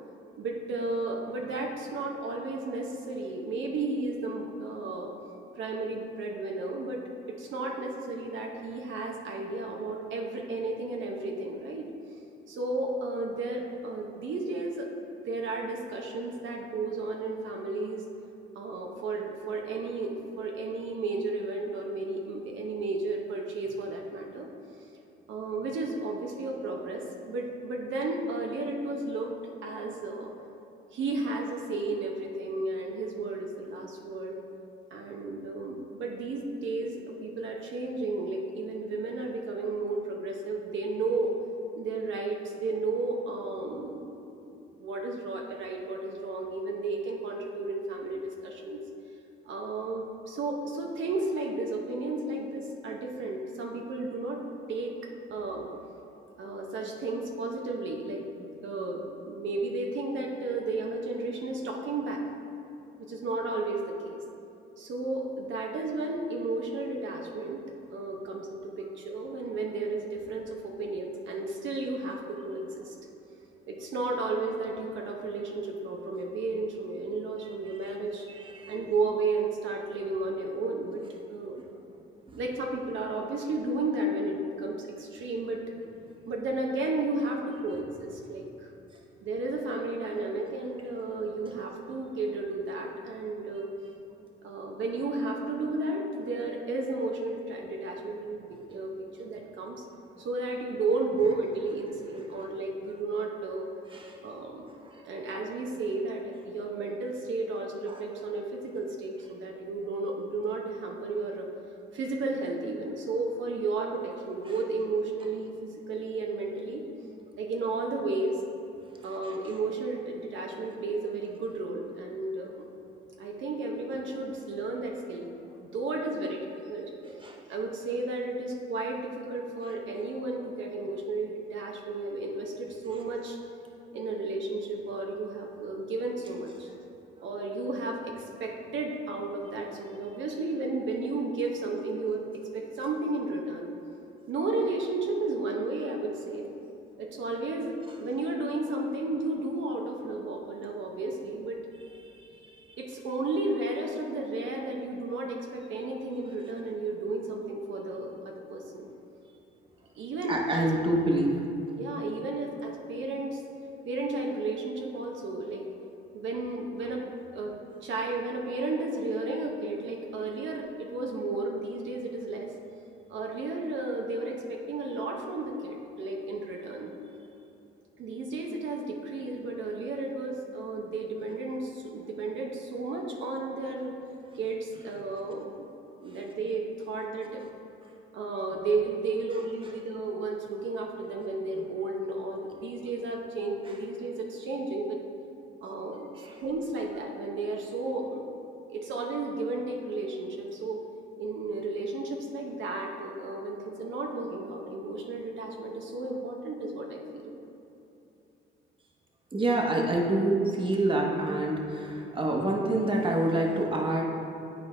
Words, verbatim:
but uh, but that's not always necessary. Maybe he is the uh, primary breadwinner, but it's not necessary that he has idea about every anything and everything, right? So uh, there uh, these days there are discussions that goes on in families uh, for for any for any major event or many any major purchase for that matter, uh, which is obviously a progress. But but then earlier it was looked as uh, he has a say in everything and his word is the last word. And um, but these days uh, people are changing. Like even women are becoming more progressive. They know their rights. They know um, what is ro- right, what is wrong. Even they can contribute in family discussions. Um, so, so things like this, opinions like this are different. Some people do not take uh, uh, such things positively. Like uh, maybe they think that uh, the younger generation is talking back, which is not always the case. So that is when emotional detachment uh, comes into picture. When when there is difference of opinions, and still you have to coexist. It's not always that you cut off relationship from, from your parents, from your in-laws, from your marriage, and go away and start living on your own. But uh, like some people are obviously doing that when it becomes extreme. But but then again, you have to coexist. Like there is a family dynamic, and uh, you have to cater to that. And uh, uh, when you have to do that, there is emotional deta- detachment in the pic- uh, picture that comes, so that you don't go mentally insane, or like you do not uh, um, and as we say that your mental state also reflects on your physical state, so that you do not, do not hamper your uh, physical health even. So for your protection, both emotionally, physically and mentally, like in all the ways, um, emotional d- detachment plays a very good role. And uh, I think everyone should learn that skill, though it is very difficult. I would say that it is quite difficult for anyone to get emotionally detached when you have invested so much in a relationship, or you have uh, given so much, or you have expected out of that so much. Obviously, when, when you give something, you expect something in return. No relationship is one way, I would say. It's always when you're doing something, you do out of love, or love obviously, but it's only rarest of the rare that you do not expect anything in return and you're doing something for the other person. I, Even as I do believe. yeah, even as, as parents, parent-child relationship also, like when when a, a child, when a parent is rearing a kid, like earlier it was more, these days it is less. Earlier uh, they were expecting a lot from the kid, like in return. These days it has decreased, but earlier it was uh, they depended so, depended so much on their kids uh, that they thought that uh, they will they will only be the ones looking after them when they're old. And all these days are change. These days it's changing, but uh, things like that, when they are so, it's always a give and take relationship. So in relationships like that, uh, when things are not working out, emotional detachment is so important, is what I feel. Yeah, I, I do feel that. And uh, one thing that I would like to add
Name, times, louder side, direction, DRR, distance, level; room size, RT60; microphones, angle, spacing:
voice 1, 0.4-5.1 5.6-7.0 7.3-11.9 12.5-14.9 15.2-18.0 18.5-24.5 25.3-29.3 29.6-30.3 30.9-34.4 34.9-41.3 41.8-48.8 49.4-54.4 54.7-54.9 55.3-55.7 56.4-62.2 63.1-63.8 64.0-64.2 64.8-67.6 67.9-72.9 73.7-78.3 78.7-81.0 81.3-81.6 82.3-85.6 86.3-88.7 89.2-93.7 94.4-99.8 100.2-103.7 104.2-104.7 105.0-111.5 111.9-116.8 117.4-118.4 119.0-122.7 123.2-125.4 125.7-126.9 127.5-133.4 133.9-136.7 137.2-143.7 144.3-146.5 147.0-151.6 152.8-158.9 159.9-161.0 161.8-163.4 163.8-165.7 166.1-167.0 167.3-167.5 167.8-172.5 173.1-176.9 178.0-183.9 184.3-185.7 186.0-187.4 188.1-195.0 195.6-196.1 196.4-198.2 198.7-200.8 201.2-207.3 212.4-212.5, right 3 dB, 70° right, 0 dB, 0.8 m, -33 dB
voice 2, 78.3-78.7 82.3-82.4 100.2-100.3 102.3-102.4 103.9-104.3 104.8-105.0 107.9-108.0 114.5-114.6 119.2-119.3 127.0-127.4 132.8-132.9 152.0-152.8 160.3-161.4 166.8-166.9 186.1-186.2 189.6-189.7 191.6-191.7 196.1-196.4 209.3-214.0, right 1 dB, 25° right, 0 dB, 1.0 m, -28 dB
9.5 x 4.5 x 3.2 m, 2.7 s
cardioid pair, 90°, 20 cm